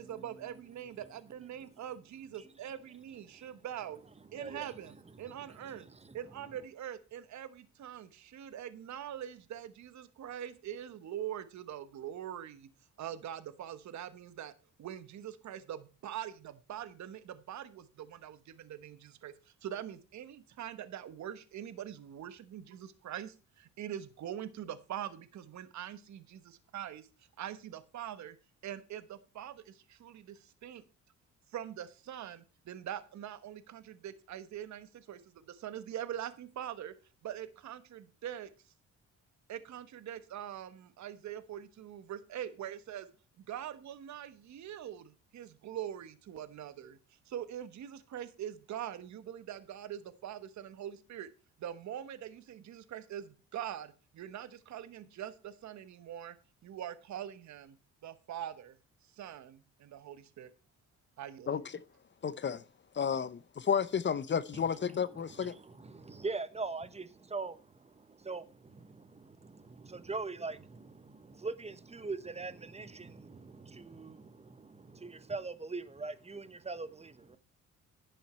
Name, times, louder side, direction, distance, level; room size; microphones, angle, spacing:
voice 1, 0.0-4.0 4.3-5.9 6.1-12.7 13.0-14.5 14.8-27.1 27.4-28.4 28.6-30.8 31.5-36.9 37.2-38.5 39.5-43.1 43.4-47.0 47.3-51.3 51.6-56.3 56.6-57.8 58.0-58.8 59.1-60.5 61.2-61.5, right 10 dB, 65° right, 1.2 m, -43 dB
voice 2, 4.3-4.7 5.8-6.2 64.5-64.7 65.1-77.4, right 3 dB, 20° right, 1.1 m, -42 dB
voice 3, 62.2-62.6 63.0-65.5, left 7 dB, 40° left, 0.7 m, -32 dB
11.0 x 6.9 x 4.3 m
cardioid pair, 90°, 30 cm